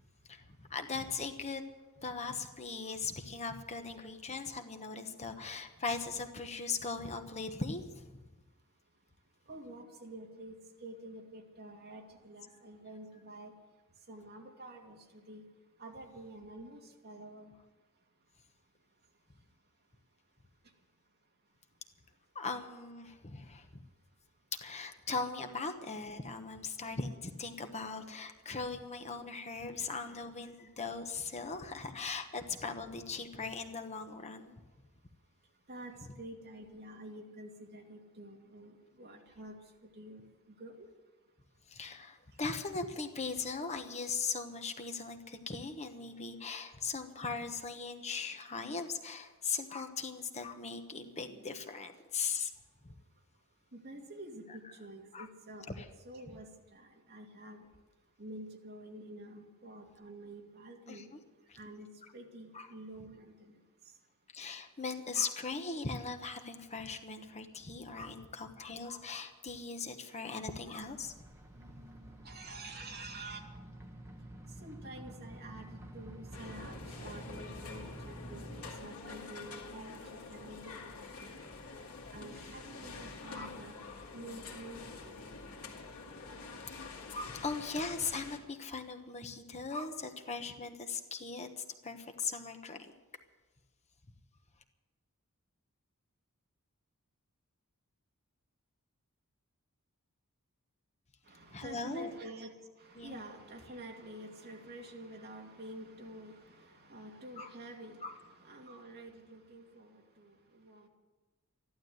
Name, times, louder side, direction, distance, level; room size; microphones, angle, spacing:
voice 1, 0.3-1.6 2.0-8.1 22.3-23.8 24.6-34.6 41.7-52.5 52.8-52.9 55.1-55.3 55.7-55.8 60.9-61.2 61.5-61.6 62.5-62.7 64.3-71.1 83.3-83.5 87.1-92.9 101.5-102.1 103.0-103.2 107.4-107.5 108.0-108.1, left 4 dB, 30° left, 1.1 m, -39 dB
voice 2, 9.5-10.5 10.8-13.5 14.1-15.4 15.8-17.5 35.7-39.5 39.8-40.9 53.7-57.7 58.2-61.1 61.6-61.9 62.1-63.6 71.5-73.4 74.6-80.9 81.2-81.3 82.1-83.7 84.1-85.2 101.3-102.5 102.8-110.9, right 1 dB, 45° right, 2.6 m, -49 dB
sound 1, 70.7-78.8, right 1 dB, 10° right, 1.3 m, -49 dB
sound 2, 76.3-88.4, left 4 dB, 75° left, 2.3 m, -47 dB
14.0 x 12.0 x 7.9 m
head